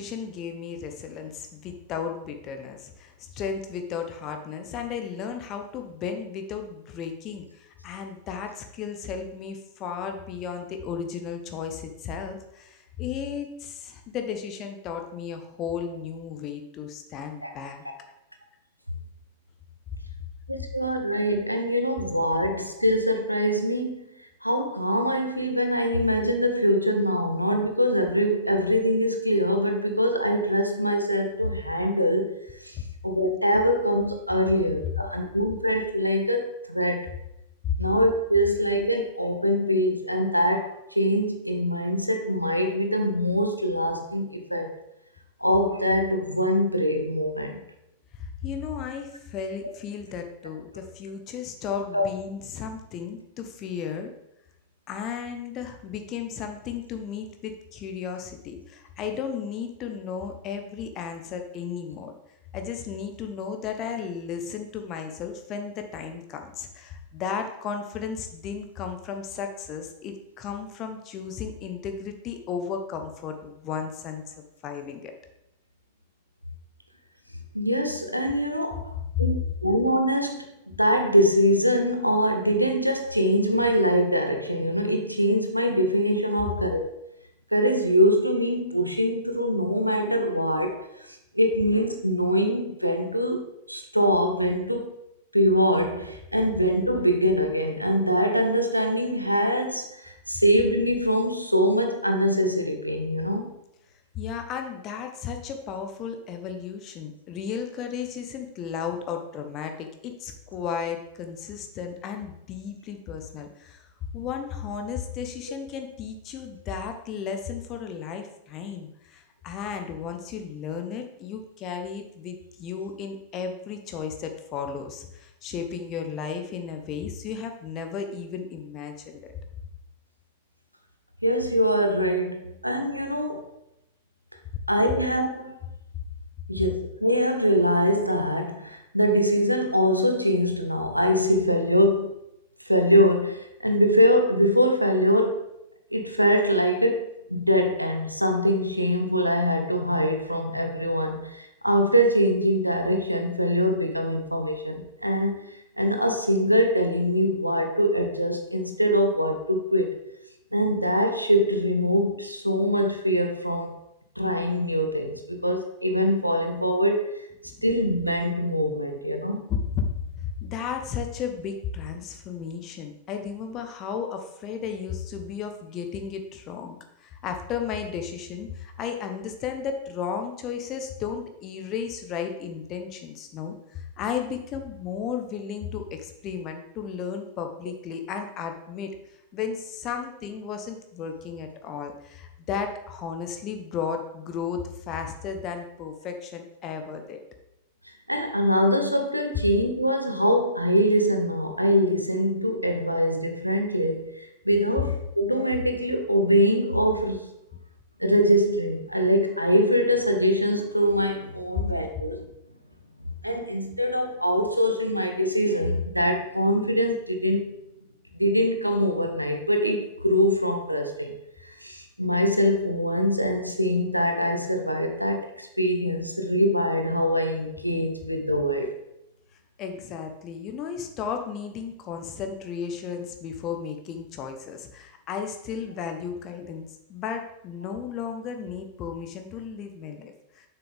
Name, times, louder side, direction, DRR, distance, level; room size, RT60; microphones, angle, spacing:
voice 1, 0.0-17.8 37.1-37.2 37.6-37.8 48.2-54.1 54.9-62.1 62.5-75.1 79.1-79.3 104.1-113.8 114.1-129.2 167.4-167.6 169.7-169.8 170.2-197.2 199.3-199.4 229.6-236.6 236.9-240.5, left 7 dB, 35° left, 5 dB, 1.0 m, -34 dB
voice 2, 20.5-24.0 24.4-32.8 33.0-37.1 37.8-44.7 45.4-47.6 51.9-52.1 77.5-78.9 79.2-86.8 87.5-90.9 91.3-94.9 95.3-103.5 131.2-133.4 134.7-135.5 136.5-142.1 142.6-145.5 145.9-155.5 155.8-160.0 160.5-163.8 164.2-167.2 167.6-169.5 198.1-204.1 204.4-207.3 208.0-212.3 213.2-217.5 218.2-221.1 221.4-228.7, equal, 90° right, 5 dB, 0.8 m, -23 dB
7.2 x 5.9 x 3.5 m, 0.82 s
figure-of-eight pair, 90°, 0 cm